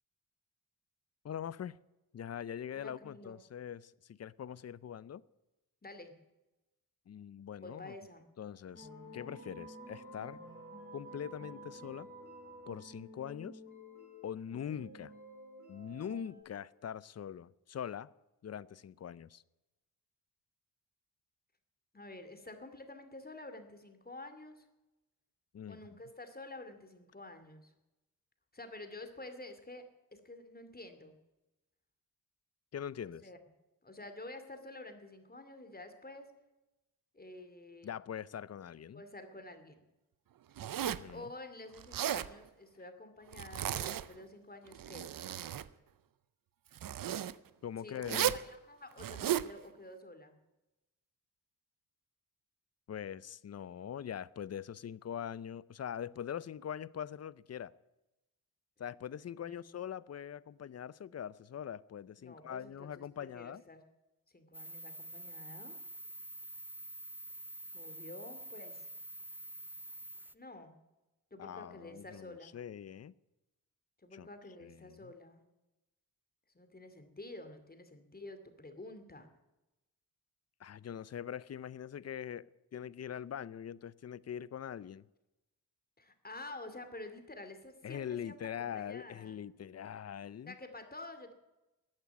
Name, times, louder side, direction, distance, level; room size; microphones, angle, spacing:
voice 1, 1.2-1.8 2.1-5.2 7.1-7.9 8.4-10.4 10.9-12.1 12.7-13.6 14.2-15.1 15.7-18.1 18.4-19.4 25.5-25.8 32.7-33.3 37.8-39.0 40.9-41.3 47.6-48.3 52.9-57.7 58.8-63.6 71.4-73.1 74.1-74.3 74.6-75.1 80.6-85.1 87.8-90.5, left 9 dB, 40° left, 0.6 m, -43 dB
voice 2, 2.7-3.4 5.8-6.2 7.6-8.3 21.9-24.7 25.7-27.7 28.5-31.1 33.0-33.4 33.8-36.3 37.1-37.9 38.9-39.8 41.1-45.1 47.8-50.4 59.2-59.7 62.2-63.8 64.3-65.8 67.7-68.9 70.3-70.7 71.3-72.5 74.0-75.4 76.5-79.3 86.0-89.4 90.5-91.3, left 2 dB, 25° left, 2.5 m, -49 dB
sound 1, 8.7-16.4, equal, 25° right, 6.5 m, -51 dB
Zipper (clothing), 40.6-41.1 41.8-42.3 43.3-44.1 44.7-45.7 46.7-47.3 48.0-48.5 49.0-49.5, right 11 dB, 60° right, 0.7 m, -35 dB
sound 2, 64.5-70.3, right 1 dB, 5° right, 0.6 m, -47 dB
14.0 x 9.0 x 9.4 m
cardioid pair, 65°, 37 cm